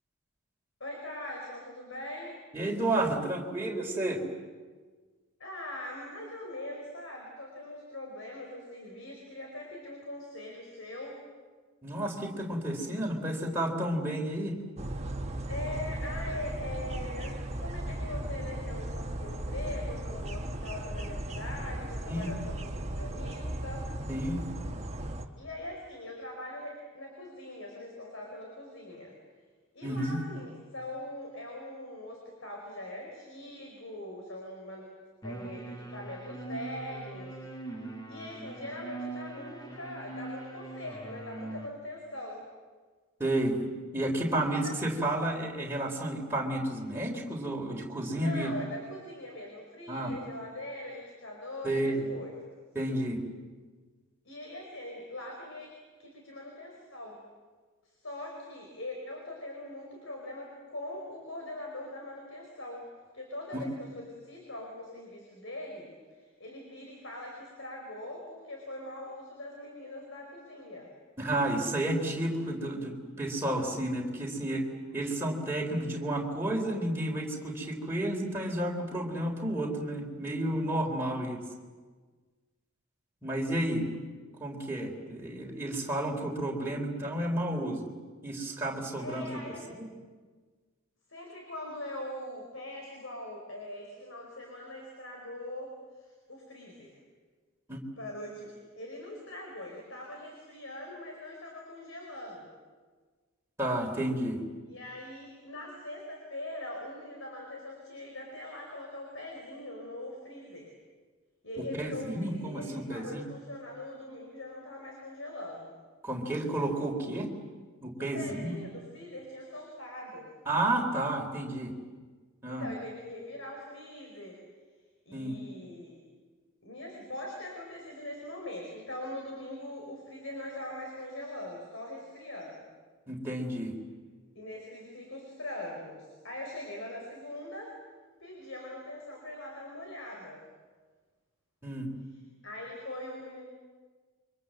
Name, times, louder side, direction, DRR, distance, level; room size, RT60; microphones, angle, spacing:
voice 1, 0.8-2.4 5.4-11.2 15.5-23.9 25.1-29.1 29.7-34.9 35.2-37.4 37.7-37.8 38.1-42.4 44.3-44.9 48.1-52.5 54.2-57.2 57.8-62.9 63.1-70.9 89.0-89.7 91.1-97.0 98.0-102.5 104.7-110.7 111.4-115.7 118.0-120.3 121.1-121.2 122.5-124.4 125.0-126.0 126.6-132.6 134.3-137.8 138.2-140.4 142.4-143.4, left 1 dB, 60° left, 0 dB, 5.0 m, -42 dB
voice 2, 2.5-4.2 11.8-14.6 22.1-22.3 24.1-24.5 29.8-30.2 43.2-48.5 49.9-50.1 51.6-52.1 52.8-53.3 63.5-63.6 71.2-74.7 74.9-81.4 83.2-83.9 84.4-87.9 88.2-89.9 97.7-97.8 103.6-104.5 111.6-113.2 116.0-117.3 117.8-118.6 120.5-121.7 122.4-122.7 125.1-125.4 133.1-133.7 141.6-141.9, right 1 dB, 10° right, -1 dB, 3.8 m, -31 dB
sound 1, 14.8-25.3, right 1 dB, 30° right, 1.4 m, -36 dB
sound 2, 35.2-41.7, right 2 dB, 20° left, 2.4 m, -42 dB
28.5 x 24.5 x 7.9 m, 1.4 s
head